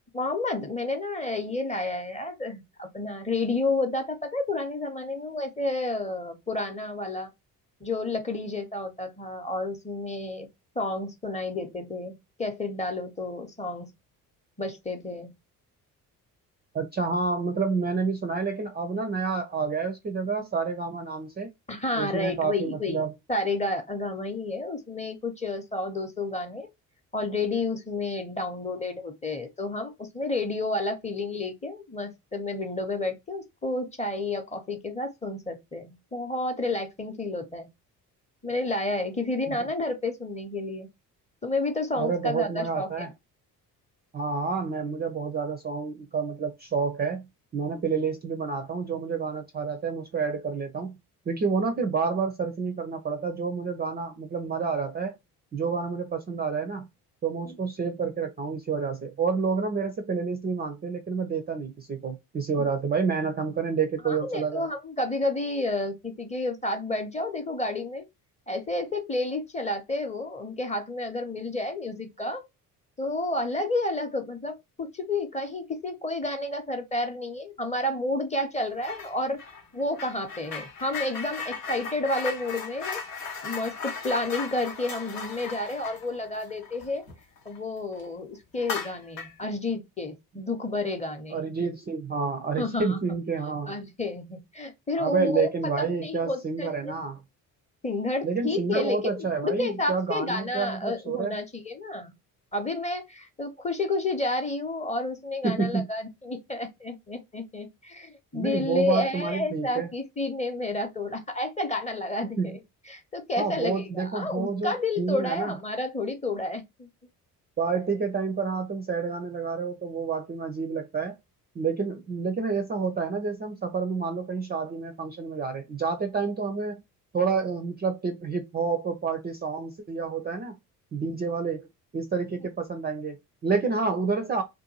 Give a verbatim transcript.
मोहम्मद, मैंने ना ये लाया है यार, अपना रेडियो होता था, पता है पुराने जमाने में, वो ऐसे अ, पुराना वाला, जो लकड़ी जैसा होता था और उसमें सॉन्ग्स सुनाई देते थे, कैसेट डालो तो सॉन्ग्स बजते थे। अच्छा हाँ, मतलब मैंने भी सुना है, लेकिन अब ना नया आ गया है उसकी जगह सारे गामा नाम से। हाँ उसमें राइट, काफी वही वही मतलब। सारे गा, गामा ही है उसमें, कुछ सौ दो सौ गाने ऑलरेडी उसमें डाउनलोडेड होते हैं, तो हम उसमें रेडियो वाला फीलिंग लेके मस्त में विंडो पे बैठ के उसको चाय या कॉफी के साथ सुन सकते हैं। बहुत रिलैक्सिंग फील होता है। मैंने लाया है, किसी दिन आना घर पे सुनने के लिए। तुम्हें भी तो सॉन्ग्स अरे का बहुत ज्यादा मजा शौक आता है। है। हाँ हाँ, मैं मुझे बहुत ज्यादा सॉन्ग का मतलब शौक है। मैंने प्ले लिस्ट भी बनाता हूँ, जो मुझे गाना अच्छा रहता है मैं उसको ऐड कर लेता हूँ, क्योंकि वो ना फिर बार बार सर्च नहीं करना पड़ता। जो मुझे गाना मतलब मजा आ जाता है, जो गाना मुझे पसंद आ रहा है ना, तो मैं उसको सेव करके रखा हूँ इसी वजह से। और लोग ना मेरे से प्ले लिस्ट भी मांगते हैं, लेकिन मैं देता नहीं किसी को, इसी वजह से। भाई मेहनत हम करें, लेके कोई हाँ और चला देखो, जाए। हम कभी कभी किसी के साथ बैठ जाओ, देखो गाड़ी में ऐसे ऐसे प्लेलिस्ट चलाते हैं वो, उनके हाथ में अगर मिल जाए म्यूजिक का, तो अलग ही अलग, मतलब कुछ भी कहीं किसी कोई गाने का सर पैर नहीं है, हमारा मूड क्या चल रहा है और वो कहाँ पे है, हम एकदम एक्साइटेड वाले मूड में हैं, मस्त प्लानिंग करके हम घूमने जा रहे हैं और वो लगा देते हैं, वो उसके गाने, अरिजीत के दुख भरे गाने। अरिजीत सिंह, हाँ अरिजीत सिंह के, हाँ। अरे फिर अबे वो लेकिन खत्म भाई नहीं क्या होते सिंगर है ना। हैं। सिंगर लेकिन ठीक है, सिंगर बहुत लेकिन अच्छा है मूड के भाई, हिसाब क्या से गाने, गाना क्या मतलब अ, सुर है। होना चाहिए ना। अभी मैं खुशी खुशी जा रही हूँ और उसने गाना लगा दिया है, नहीं दिल वो बात तुम्हारी ठीक ऐसा है। किसी ने मेरा तोड़ा, ऐसा गाना लगा दे तो हाँ कैसा वो लगेगा? देखो, हाँ, वो जो उसका दिल थीम तोड़ा है है, ना, हमारा थोड़ी तोड़ा है। पार्टी के टाइम पर हाँ तुम सैड गाने लगा रहे हो तो वो वाकई में अजीब लगता है। लेकिन लेकिन ऐसा होता है ना, जैसे हम सफर में मान लो कहीं शादी में फंक्शन में जा रहे हैं, जाते टाइम तो हमें थोड़ा अ, मतलब tip hip hop party songs या होता है ना डीजे वाले, इस तरीके के पसंद आएंगे। लेकिन हाँ उधर से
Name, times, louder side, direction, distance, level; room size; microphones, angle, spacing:
voice 1, 0.1-7.3 7.8-10.5 10.8-13.9 14.6-15.3 21.7-23.0 23.3-26.7 27.1-37.7 38.4-40.9 41.4-43.1 57.4-57.6 62.6-62.7 64.0-68.1 68.5-72.4 73.0-79.4 79.7-83.0 83.4-87.0 87.4-91.4 92.6-93.0 93.7-95.5 95.8-96.9 97.8-102.1 102.5-112.6 112.9-116.9, left 2 dB, 15° left, 0.7 m, -30 dB
voice 2, 16.7-21.5 22.0-23.1 39.5-39.6 42.0-43.1 44.1-47.2 47.5-50.9 51.3-55.1 55.5-56.9 57.2-64.7 91.3-93.7 95.0-97.2 98.2-101.3 105.4-105.8 108.3-109.9 112.4-112.5 113.4-115.5 117.6-121.2 121.6-126.8 127.1-130.6 130.9-131.7 131.9-134.4, right 5 dB, 20° right, 0.4 m, -29 dB
sound 1, 78.8-79.1 79.4-87.6 87.9-88.1 88.6-89.4, left 5 dB, 85° left, 0.8 m, -37 dB
2.6 x 2.2 x 2.9 m
hypercardioid pair, 50°, 47 cm